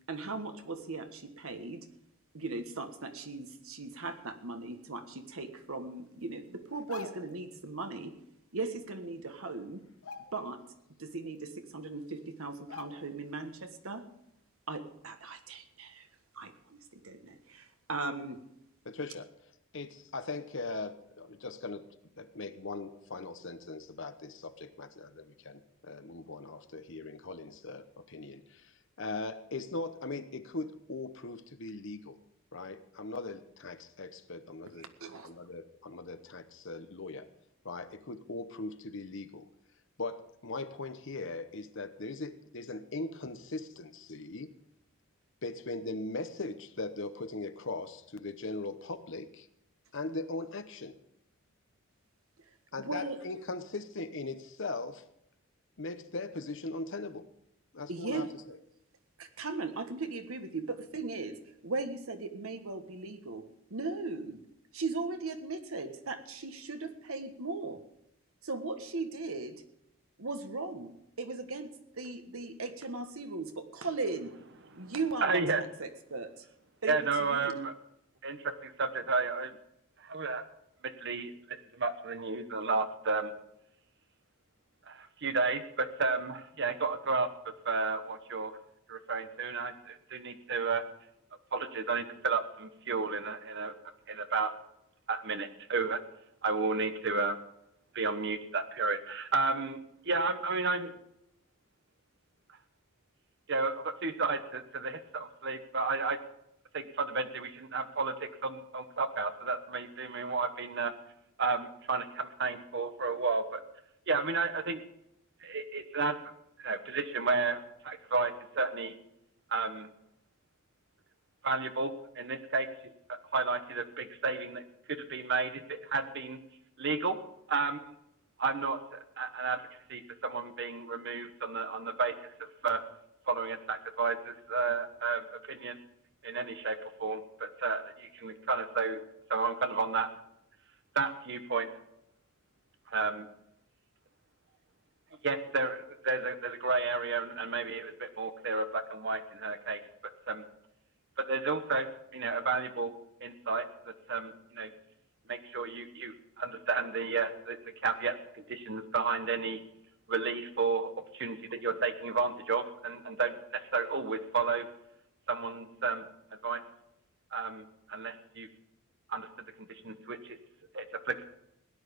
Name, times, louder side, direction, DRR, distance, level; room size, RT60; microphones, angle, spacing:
voice 1, 0.1-1.9 2.3-8.1 8.5-9.8 10.3-10.6 11.0-14.0 14.7-16.1 16.3-18.4 34.8-35.3 52.8-53.2 57.9-58.3 59.2-63.4 63.7-64.4 64.7-67.8 68.4-69.6 70.2-74.3 74.7-76.4 76.8-77.5, right 3 dB, 75° right, 8 dB, 1.5 m, -38 dB
sound 1, 6.7-7.4 8.9-9.0 9.3-9.5 9.9-10.8 11.2-11.3 12.0-12.1 12.7-13.3 13.7-13.8, left 5 dB, 85° left, 1.0 m, -46 dB
voice 2, 18.8-19.3 19.7-21.9 22.2-28.7 29.0-32.2 32.5-34.9 35.2-37.3 37.6-39.5 40.0-44.5 45.4-49.5 49.9-51.0 52.7-55.0 55.8-57.3 57.7-58.6, left 3 dB, 60° left, 11 dB, 1.0 m, -40 dB
voice 3, 75.2-75.6 76.8-77.7 78.2-79.6 80.0-80.4 80.8-83.3 84.9-87.3 87.6-88.6 88.9-90.8 91.5-93.7 94.1-94.5 95.1-96.0 96.4-97.4 97.9-99.8 100.0-100.9 103.5-106.2 106.7-110.9 111.4-113.6 114.1-114.8 115.4-116.2 116.6-118.9 119.5-119.9 121.4-122.7 123.3-124.6 124.9-126.4 126.8-127.2 127.5-127.9 128.4-129.6 129.9-132.8 133.3-135.8 136.2-139.0 139.3-140.1 140.9-141.7 142.9-143.3 145.2-149.8 150.3-150.4 151.2-152.9 153.2-154.7 155.3-159.6 160.1-164.7 165.3-166.0 166.4-166.6 167.3-168.5 169.1-169.3 169.6-170.4 170.7-171.2, right 4 dB, 55° right, 9 dB, 1.2 m, -32 dB
17.0 x 10.5 x 5.3 m, 0.78 s
head